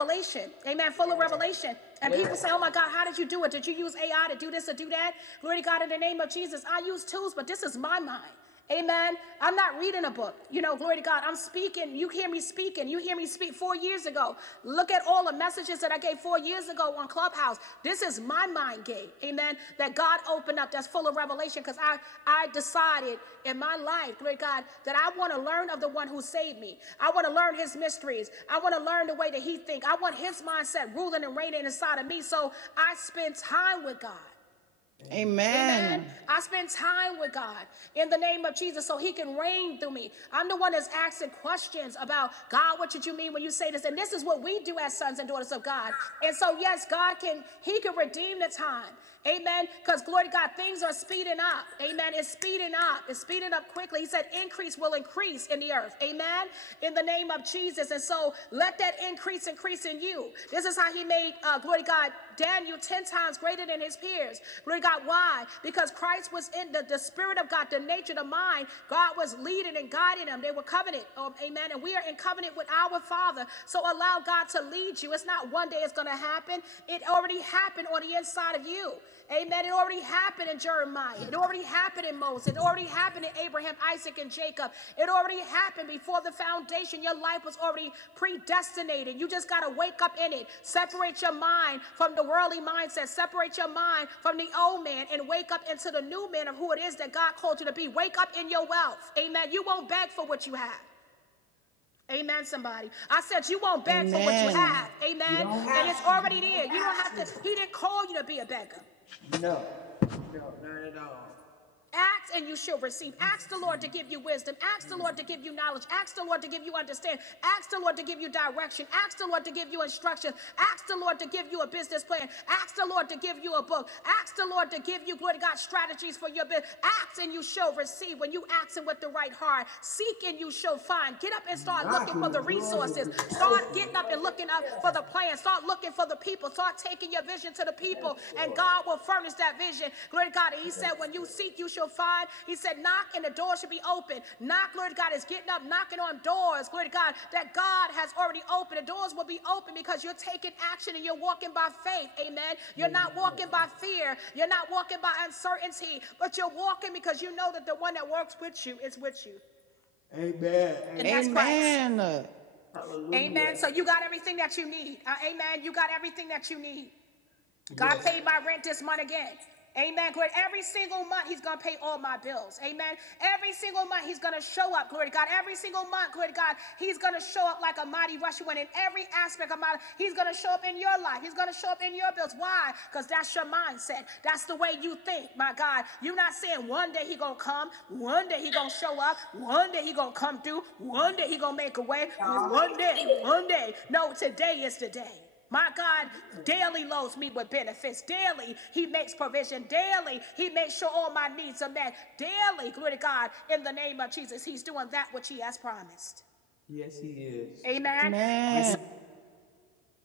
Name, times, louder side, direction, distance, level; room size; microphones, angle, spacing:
voice 1, 0.0-1.8 2.0-8.3 8.7-34.3 35.5-36.0 36.3-45.9 46.2-100.8 102.1-108.8 111.9-159.4 161.0-161.6 162.9-166.9 167.7-169.4 169.7-195.2 195.5-206.1 207.6-208.1 208.5-208.8, left 4 dB, 10° left, 0.5 m, -30 dB
voice 2, 1.0-1.4 2.0-2.4 30.1-30.2 35.0-35.4 37.2-37.3 45.9-46.1 81.1-81.3 82.5-82.6 90.7-90.8 105.3-107.4 109.1-109.7 110.0-111.3 113.2-113.3 113.6-113.9 114.8-115.1 131.5-135.0 137.9-138.7 140.7-140.9 141.2-141.5 152.8-153.6 160.1-161.2 162.7-163.6 167.7-168.0 188.4-188.7 191.0-191.2 192.2-193.2 196.0-196.1 196.3-196.6 206.7-207.7 208.5-208.8, left 8 dB, 50° left, 1.5 m, -34 dB
voice 3, 35.1-36.0 103.9-104.8 161.0-162.3 208.0-208.8, right 15 dB, 75° right, 0.5 m, -27 dB
28.5 x 20.0 x 4.7 m
hypercardioid pair, 90°, 29 cm